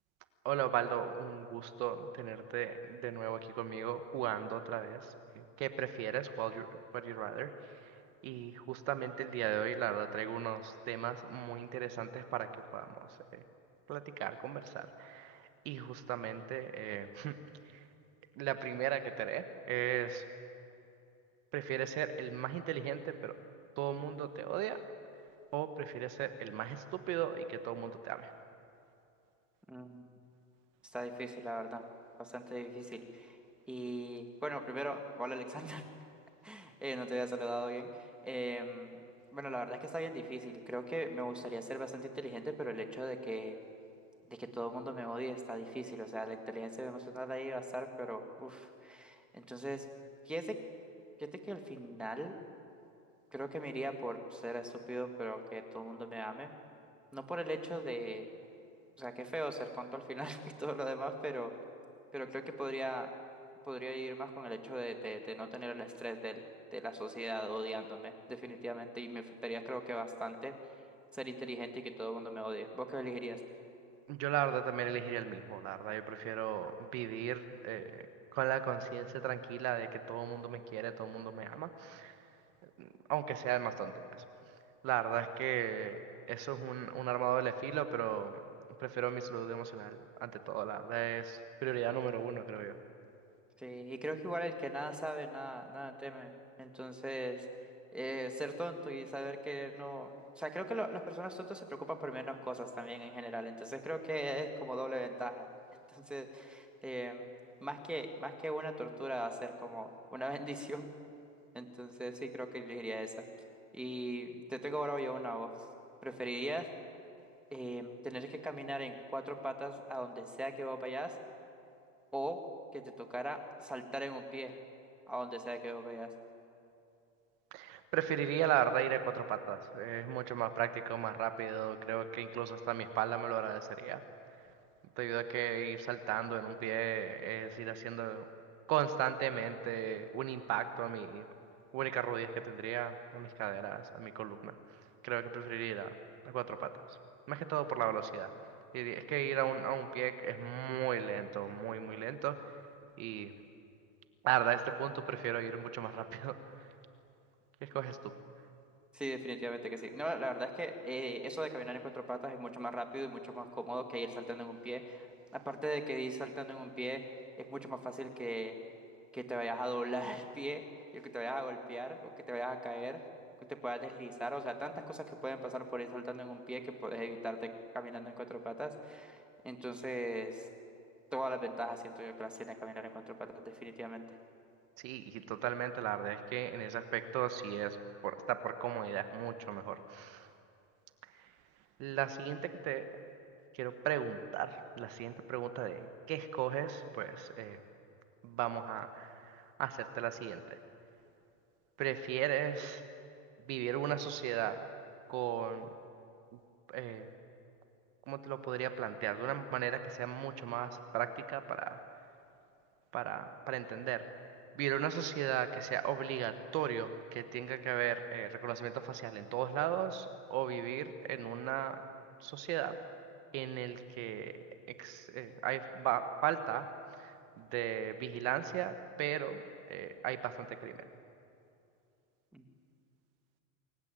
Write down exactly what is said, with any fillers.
Hola Osvaldo, un gusto tenerte de nuevo aquí conmigo jugando otra vez. ¿Qué prefieres? Would you, would you rather? Y justamente el día de hoy, la verdad, traigo unos temas muy interesantes para que podamos eh, platicar, conversar. Y justamente eh, la primera que te haré es, ¿prefieres ser el más inteligente pero todo el mundo te odia? ¿O prefieres ser el más estúpido y que todo el mundo te ame? Mm, Está difícil, la verdad. Bastante difícil. Y bueno, primero, hola Alexander. Eh, no te había saludado bien. Em, bueno, la verdad es que está bien difícil. Creo que me gustaría ser bastante inteligente, pero el hecho de que, de que todo el mundo me odie está difícil. O sea, la inteligencia emocional ahí va a estar, pero uff. Entonces, fíjate, fíjate que al final creo que me iría por ser estúpido, pero que todo el mundo me ame. No por el hecho de, o sea, qué feo ser tonto al final y todo lo demás, pero, pero creo que podría, podría ir más con el hecho de, de, de no tener el estrés del, de la sociedad odiándome, definitivamente, y me afectaría creo que bastante ser inteligente y que todo el mundo me odie. ¿Vos qué elegirías? Yo la verdad también elegiría el mismo, la verdad yo prefiero vivir eh, con la conciencia tranquila de que todo el mundo me quiere, todo el mundo me ama, aunque sea el más tonto, pues. La verdad es que eso es un, un arma de doble filo, pero prefiero mi salud emocional ante todo, la verdad es prioridad número uno, creo yo. Sí, y creo que igual el que nada sabe, nada, nada teme. Entonces, eh, ser tonto y saber que no... O sea, creo que lo- las personas tontas se preocupan por menos cosas también en general. Entonces, creo que es como doble ventaja. Entonces, eh, más que, más que una tortura, va a ser como una bendición. Entonces, sí, creo que elegiría esa. Y te tengo ahora yo una voz. ¿Preferirías eh, tener que caminar en cuatro patas a donde sea que vos vayas? O que te tocara saltar en un pie, a donde sea que vos vayas. Preferiría la verdad ir a cuatro patas, es mucho más práctico, más rápido, creo que incluso hasta mi espalda me lo agradecería, debido a que ir saltando en un pie es ir haciendo constantemente un impacto a mi única rodilla que tendría, a mis caderas, a mi columna. Creo que preferiría ir a, a cuatro patas, más que todo por la velocidad. Y es que ir a un, a un pie es muy lento, muy, muy lento. Y la verdad, a este punto prefiero ir mucho más rápido. ¿Qué escoges tú? Sí, definitivamente que sí. No, la verdad es que eh, eso de caminar en cuatro patas es mucho más rápido y mucho más cómodo que ir saltando en un pie. Aparte de que ir saltando en un pie es mucho más fácil que, que te vayas a doblar el pie, y que te vayas a golpear o que te vayas a caer, que te puedas deslizar. O sea, tantas cosas que pueden pasar por ir saltando en un pie que puedes evitarte caminando en cuatro patas. Entonces, todas las ventajas siento yo que las tiene caminar en cuatro patas, definitivamente. Sí, y totalmente, la verdad es que en ese aspecto sí es, por, está por comodidad, es mucho mejor. La siguiente que te quiero preguntar, la siguiente pregunta de ¿qué escoges? Pues eh, vamos a hacerte la siguiente. ¿Prefieres vivir una sociedad con, eh, cómo te lo podría plantear? De una manera que sea mucho más práctica para, para, para entender. Vivir una sociedad que sea obligatorio, que tenga que haber eh, reconocimiento facial en todos lados, o vivir en una sociedad en el que ex- eh, hay va- falta de vigilancia, pero eh, hay bastante crimen.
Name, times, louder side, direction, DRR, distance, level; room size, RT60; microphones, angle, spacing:
voice 1, 0.4-6.7 6.9-7.9 8.2-13.4 13.9-17.3 17.7-17.8 18.4-20.2 21.5-23.4 23.8-24.8 25.5-28.3 74.1-78.0 78.3-82.1 82.6-84.2 84.8-86.0 86.3-88.3 88.8-92.7 127.5-134.0 135.0-138.2 138.7-141.3 141.7-144.5 145.0-145.9 146.2-147.0 147.3-148.3 148.7-152.5 153.0-153.3 154.2-156.7 157.6-158.1 184.8-187.8 188.0-190.3 191.8-192.9 193.6-197.6 198.2-200.6 201.8-202.8 203.5-204.6 205.1-205.7 206.7-207.1 208.1-211.8 212.9-214.1 214.5-221.8 222.2-222.7 223.3-224.3 224.8-226.6 227.0-229.4 229.7-230.8, right 11 dB, 40° right, 10 dB, 1.5 m, -36 dB
voice 2, 29.7-30.0 30.8-31.8 32.2-33.4 33.7-35.8 36.4-39.0 39.3-43.6 44.3-49.9 50.3-50.6 51.2-52.3 53.3-56.5 57.1-58.3 59.0-61.5 62.1-63.1 63.6-66.4 66.7-70.5 71.1-73.4 93.6-96.3 96.6-97.5 97.9-100.1 100.4-105.5 105.9-107.2 107.6-110.9 111.5-113.1 113.7-115.7 116.0-116.7 117.5-121.2 122.1-122.4 122.7-124.5 125.1-126.1 158.9-165.1 165.3-167.1 167.4-168.6 169.1-173.0 173.5-177.5 177.7-180.5 181.1-184.2 232.3-232.4, right 1 dB, 5° right, 5 dB, 1.8 m, -40 dB
27.5 x 23.0 x 9.1 m, 2.6 s
supercardioid pair, 160°, 39 cm